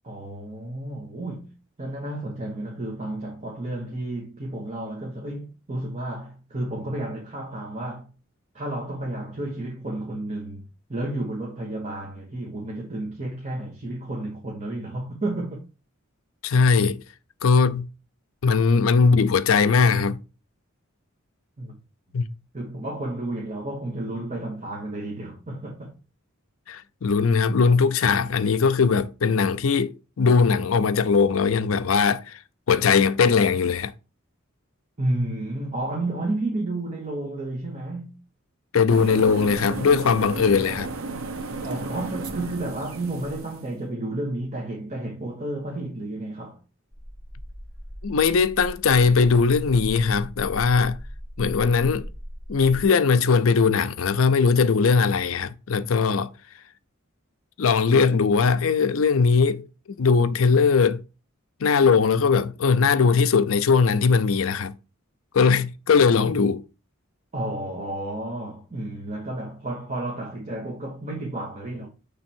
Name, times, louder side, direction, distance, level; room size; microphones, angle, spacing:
voice 1, 0.0-8.1 8.5-15.6 21.6-21.8 22.5-25.9 35.0-38.2 41.6-46.6 67.3-71.9, right 1 dB, 35° right, 1.4 m, -31 dB
voice 2, 16.4-17.0 17.4-17.9 18.4-20.2 22.1-22.3 26.7-32.4 32.7-33.9 38.7-40.9 48.0-51.0 51.4-52.1 52.5-56.3 57.6-61.0 61.6-64.7 65.3-66.6, left 5 dB, 70° left, 0.5 m, -20 dB
sound 1, 38.9-43.7, right 3 dB, 90° right, 0.8 m, -34 dB
sound 2, 46.9-52.8, equal, 5° right, 1.0 m, -38 dB
6.9 x 3.4 x 4.4 m
head